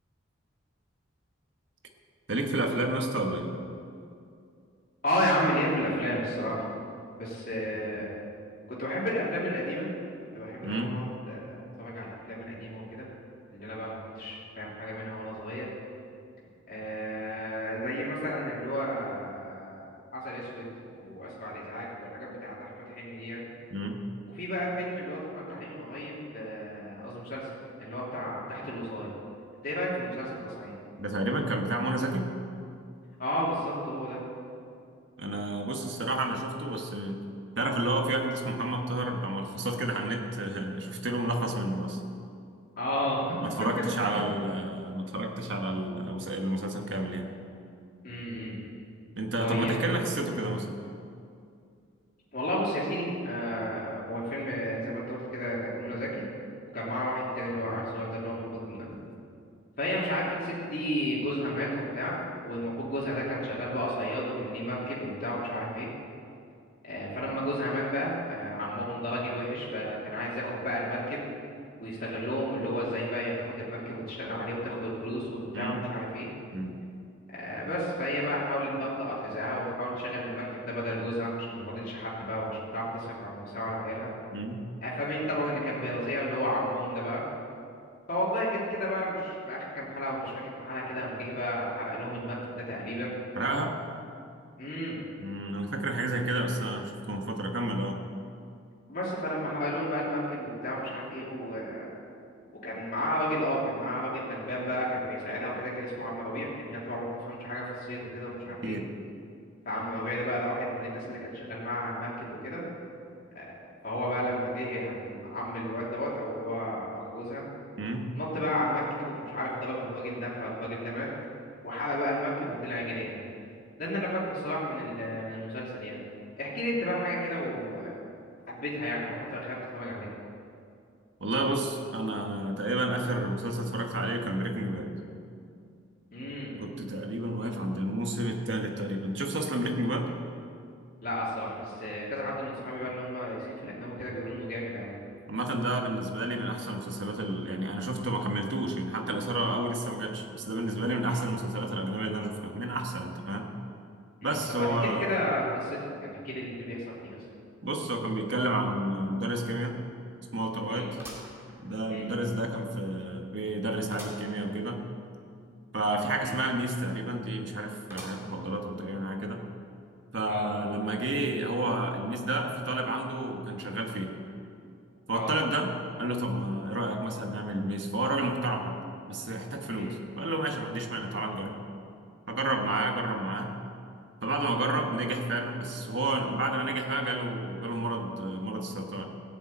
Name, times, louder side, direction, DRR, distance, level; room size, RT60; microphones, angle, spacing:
voice 1, 2.3-3.5 10.6-10.9 23.7-24.0 31.0-32.3 35.2-37.2 37.6-42.0 43.4-47.3 49.2-50.8 75.5-75.8 76.5-76.8 84.3-84.7 93.4-93.8 95.2-98.0 108.6-108.8 117.8-118.1 131.2-135.0 136.6-140.1 145.3-153.5 154.2-155.1 157.6-159.8 160.3-161.0 161.6-164.9 165.7-169.5 170.1-174.1 175.1-175.7 176.0-178.8 179.1-181.6 182.3-183.6 184.2-189.1, right 1 dB, 70° right, 3 dB, 1.6 m, -31 dB
voice 2, 5.0-6.6 7.2-8.1 8.7-9.9 10.3-11.5 11.8-13.1 13.5-15.7 16.7-20.7 21.0-23.5 24.4-27.5 27.8-29.1 29.6-30.7 33.2-34.2 42.8-43.7 44.0-44.2 48.0-48.6 49.4-50.1 52.3-56.2 56.7-59.0 59.8-65.9 66.8-71.2 71.8-76.3 77.3-84.1 84.8-87.2 88.1-90.3 90.6-93.1 94.6-95.0 98.9-101.9 102.5-108.7 109.6-112.6 113.3-113.5 113.8-117.5 118.1-121.1 121.6-123.2 123.8-126.0 126.4-127.9 128.5-130.1 136.1-136.6 141.0-144.9 151.0-151.2 154.2-157.2 160.7-160.9 161.9-162.1 166.2-166.4 170.3-170.5 175.1-175.3 179.7-179.9, equal, 50° left, -6 dB, 3.1 m, -33 dB
sound 1, 161.0-162.1 162.6-162.7 163.9-164.3 164.7-164.8 165.0-165.1 167.9-168.5 169.1-169.2 170.2-170.3, right 1 dB, 15° right, 2.2 m, -45 dB
15.5 x 7.1 x 8.7 m, 2.4 s
head